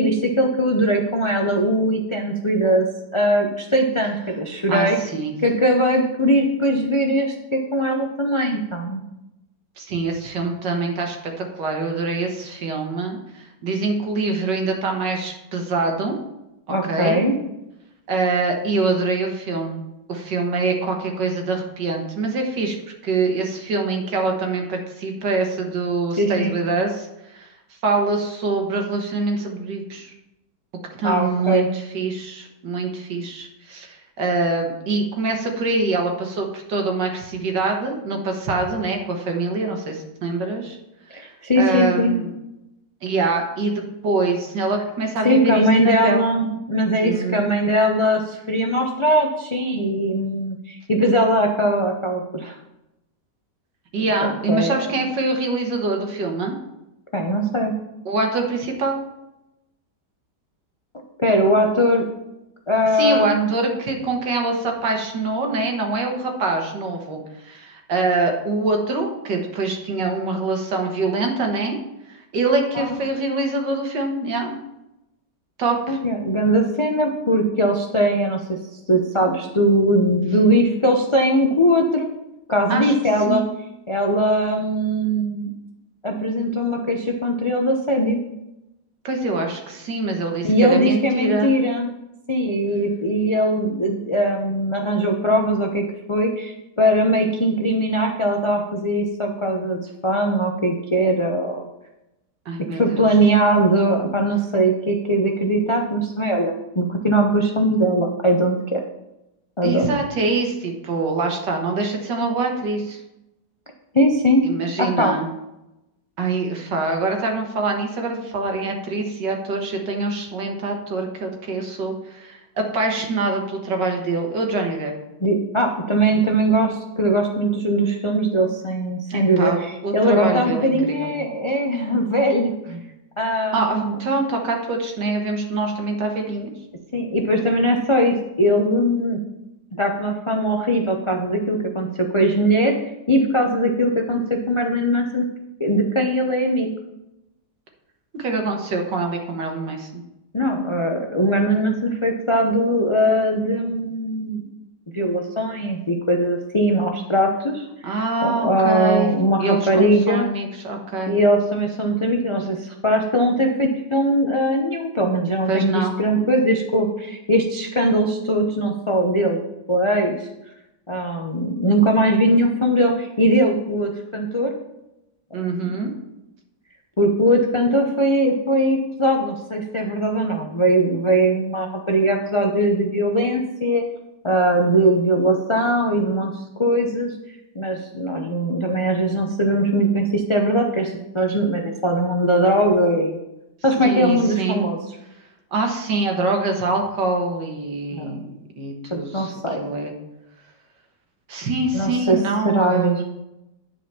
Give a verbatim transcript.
viste aquele que eu adorei com ela, o It Ends With Us, ah, gostei tanto, quer dizer, Ah, chorei, sim. que acabei por ir depois ver este que é com ela também, então. Sim, esse filme também está espetacular. Eu adorei esse filme. Dizem que o livro ainda está mais pesado, Ok. ok? Ah, e eu adorei o filme. O filme é qualquer coisa de arrepiante, mas é fixe porque esse filme em que ela também participa, essa do Sim, Stays sim. With Us, fala sobre relacionamentos abusivos, o que está Ah, ok. muito fixe, muito fixe. Ah, e começa por aí, ela passou por toda uma agressividade no passado, né, com a família, não sei se te lembras. Sim, sim, sim. Yeah, e depois ela começa a Sim, que viver a isso mãe na pele. dela, mas é isso, que a Uhum. mãe dela sofria maus tratos, sim, e, e depois ela acaba, acaba por. Yeah. Pronto, E- Mas sabes quem é é. que foi o realizador do filme? Quem? Não sei. O ator principal. Espera, o ator. Sim, o ahm, ator que, com quem ela se apaixonou, né? Não é o rapaz novo. Ah, o outro, que depois tinha uma relação violenta, né? Ele é que ah, foi o realizador do filme. Yeah. Top. Grande cena, porque eles têm, eu não sei se sabes do, do bife que eles têm um com o outro. Por causa Acho disso, que ela, sim. ela hum, apresentou uma queixa contra ele de assédio. Pois eu acho que sim, mas ele disse E que ele era diz que é mentira. mentira, sim, e, e ele eh, um, arranjou provas, ou o que é que foi, para meio que incriminar que ela estava a fazer isso só por causa de fama, ou o que é que era, ou, Ai, e que meu foi Deus. planeado, para não sei o que é que é de acreditar, mas também, olha, vou continuar a ver os filmes dela, I don't care, adoro. Exato, é isso. Tipo, lá está. Não deixa de ser uma boa atriz. Sim, sim, ah pá, Imagina. Ai, fá, agora estavam a falar nisso, agora de falar em atrizes e atores. Eu tenho um excelente ator que, eu- de quem eu sou apaixonada pelo trabalho dele. É o Johnny Depp. di- ah, também, também gosto, que eu gosto muito dos, dos filmes dele, sem, sem dúvida. Epá, o, o Ele agora trabalho está um dele é bocadinho incrível. é, é velho. Ah, então toca a todos, né? Vemos que nós também está velhinhos. Sim, e depois também não é só isso. Ele hum, está com uma fama horrível por causa daquilo que aconteceu com a ex-mulher e por causa daquilo que aconteceu com Marilyn Manson, de quem ele é amigo. O que é que aconteceu com ela e com Marilyn Manson? Não, ah, o Marilyn Manson foi acusado ah, de hum, violações e coisas assim, maus tratos, Ah, ok. a uma Eles como são rapariga. amigos, ok. E eles também são muito amigos. Não sei se reparaste que ele não tem feito filme ah, nenhum, pelo menos eu não Pois tenho visto não. grande coisa, desde que houve estes escândalos todos, não só dele, com a ex, ah, nunca mais vi nenhum filme dele. E dele com o outro cantor, Uhum. porque o outro cantor foi, foi acusado, não sei se é verdade ou não. Veio, veio uma rapariga acusada de, de violência, ah, de violação e de montes de coisas, mas nós não- também às vezes não sabemos muito bem se isto é verdade, porque estas pessoas metem-se lá no mundo da droga e sabes como é que é o Sim, mundo dos sim. famosos? Ah, sim, a drogas, álcool e, Não, e portanto, tudo não sei. aquilo é. Sim, Não sim, sei se não. será ah, mesmo.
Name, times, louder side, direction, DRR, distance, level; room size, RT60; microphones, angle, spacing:
voice 1, 0.0-2.9 3.1-5.0 5.4-9.0 16.7-17.3 26.2-26.5 31.0-31.7 41.1-42.2 45.2-52.6 54.2-55.0 57.1-57.7 61.2-62.0 62.7-63.5 72.7-73.0 75.9-78.4 78.9-82.1 82.5-83.4 83.9-85.5 86.0-88.2 90.4-91.9 92.3-101.6 102.7-108.8 109.6-109.9 113.9-114.5 114.8-115.2 125.2-132.5 133.2-134.0 136.9-139.2 139.7-142.8 143.1-145.3 145.6-146.7 150.3-154.4 154.9-160.3 161.1-169.4 169.7-170.3 170.9-174.5 175.3-175.9 177.0-183.8 184.2-186.3 186.6-187.1 187.5-193.2 193.6-194.8 197.9-198.2 198.9-199.6 201.7-203.0, right 1 dB, 40° left, 2 dB, 0.4 m, -20 dB
voice 2, 4.7-5.3 9.8-16.2 16.9-17.2 18.1-19.8 20.1-22.8 23.0-27.1 27.3-27.5 27.8-30.1 31.0-40.8 41.2-42.3 43.0-46.2 47.0-47.5 53.9-56.5 58.1-59.0 62.9-71.8 72.1-74.6 75.6-76.0 82.7-82.9 83.3-83.5 89.0-91.5 102.5-103.0 109.6-113.0 114.4-115.3 116.2-124.9 129.1-131.1 132.7-132.8 133.5-136.5 148.1-150.0 157.8-159.1 159.4-161.2 165.5-165.9 175.3-175.9 193.8-194.6 195.5-199.9 201.3-203.0, right 3 dB, 80° right, 3 dB, 2.0 m, -24 dB
9.9 x 4.9 x 5.6 m, 0.91 s
omnidirectional pair, 1.9 m